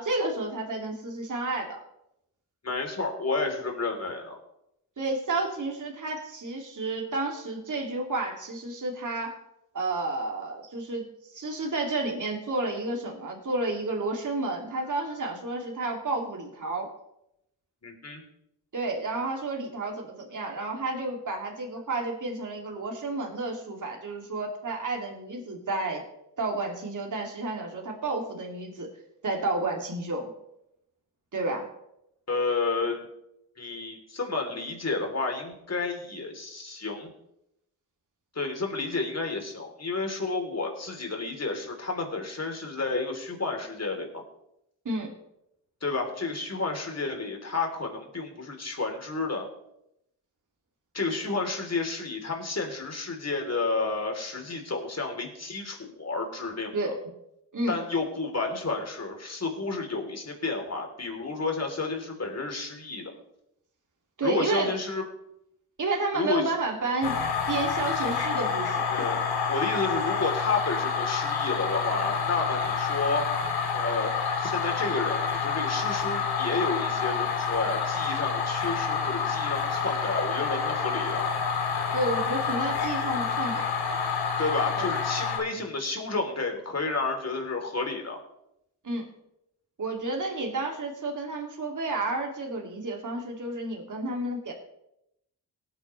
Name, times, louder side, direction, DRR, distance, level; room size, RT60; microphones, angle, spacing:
voice 1, 0.0-1.8 5.0-9.4 9.7-16.9 18.7-26.0 26.4-28.9 29.2-30.3 31.3-31.7 44.8-45.1 56.7-57.0 57.5-57.8 64.2-64.7 65.8-67.2 67.5-68.9 81.9-83.7 84.8-84.9 88.8-89.1 89.8-94.5, right 2 dB, 45° right, 0 dB, 2.7 m, -31 dB
voice 2, 2.6-4.4 17.8-18.2 32.3-33.1 33.6-37.1 38.4-44.2 45.8-49.5 50.9-56.7 57.7-63.1 64.2-65.0 66.1-66.6 68.9-69.2 69.5-73.3 73.7-74.1 74.4-81.3 84.4-88.2, left 3 dB, 35° left, 2 dB, 3.5 m, -31 dB
sound 1, 67.0-85.4, left 6 dB, 60° left, 2.2 m, -28 dB
19.0 x 8.4 x 3.3 m, 0.81 s
supercardioid pair, 45°, 42 cm